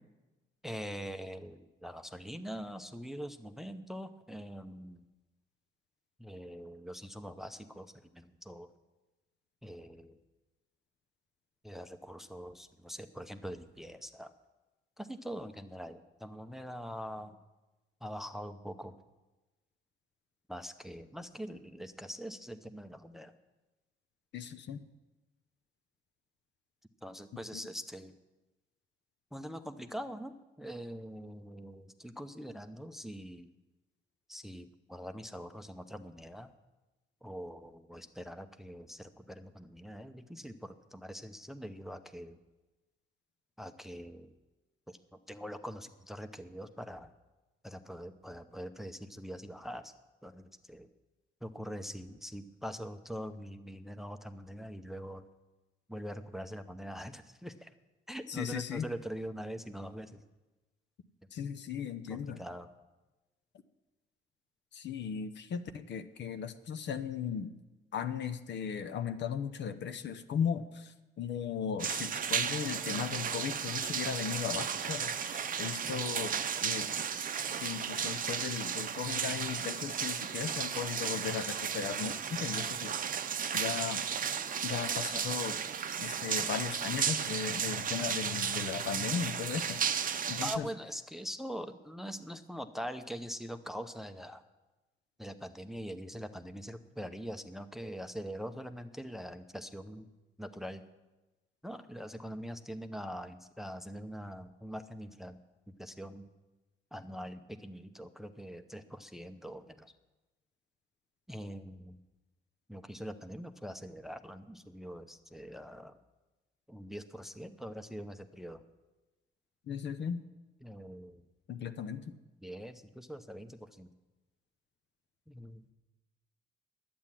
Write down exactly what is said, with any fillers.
Eh, la gasolina ha subido en su momento. Em, eh, los insumos básicos, alimentos, eh, eh, recursos, no sé, por ejemplo, de limpieza, casi todo en general. La moneda ha bajado un poco, más que, más que la escasez es el tema de la moneda. Sí, sí, sí. Entonces, pues es este, un tema complicado, ¿no? Eh, estoy considerando si, si guardar mis ahorros en otra moneda o, o esperar a que se recupere la economía. Es difícil por tomar esa decisión debido a que, a que pues, no tengo los conocimientos requeridos para, para poder, para poder predecir subidas y bajadas. Entonces, este, ¿qué ocurre si, si paso todo mi, mi dinero a otra moneda y luego vuelve a recuperarse la moneda? No Sí, se, sí, no se lo he sí. perdido una vez, sino dos veces. Sí, sí, sí, entiendo. Complicado. Sí, fíjate que, que las cosas se han, han este, aumentado mucho de precio. Es como, como si después del tema del COVID todo se hubiera venido abajo, ¿sabes? He visto que, que incluso después del, del COVID hay precios que ni siquiera se han podido volver a recuperar, ¿no? Y eso que ya, ya han pasado este, varios años de- del tema del- de la pandemia y todo eso. Ah, Entonces, bueno, es que eso no es, no es como tal que haya sido causa de la, de la pandemia y al irse la pandemia se recuperaría, sino que aceleró solamente la inflación natural. ¿No? Las economías tienden a, inf- a tener una, un margen de infla- inflación anual pequeñito, creo que tres por ciento o menos. Em, lo que hizo la pandemia fue acelerarla, ¿no? Subió este, a un diez por ciento, habrá sido en ese periodo. sí, sí, sí, Eh, completamente. diez, incluso hasta veinte por ciento. Mm,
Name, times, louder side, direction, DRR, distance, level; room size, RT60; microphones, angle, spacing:
voice 1, 0.6-5.1 6.2-8.7 9.6-10.2 11.6-14.3 15.0-17.4 18.0-18.9 20.5-23.3 27.0-28.2 29.3-33.5 34.3-36.5 37.2-42.4 43.6-44.3 44.9-45.0 45.3-47.1 47.6-49.9 50.2-50.9 51.4-55.2 55.9-57.7 58.1-60.2 62.1-62.7 90.4-94.4 95.2-100.1 100.4-100.8 101.6-105.4 105.8-106.3 106.9-109.9 111.3-112.0 112.7-116.0 116.7-118.6 120.6-121.2 122.4-123.9 125.3-125.7, equal, ahead, 9 dB, 0.7 m, -43 dB
voice 2, 24.3-24.8 27.5-27.6 58.3-58.9 61.3-62.4 64.7-67.5 67.9-76.3 76.6-76.8 77.6-83.0 83.5-84.0 84.6-85.6 86.0-89.8 90.3-90.7 119.7-120.2 121.5-122.0, left 7 dB, 65° left, 9 dB, 0.8 m, -37 dB
sound 1, 71.8-90.6, right 7 dB, 45° right, 0.6 m, -34 dB
10.5 x 8.6 x 7.4 m, 1.1 s
cardioid pair, 90°, 20 cm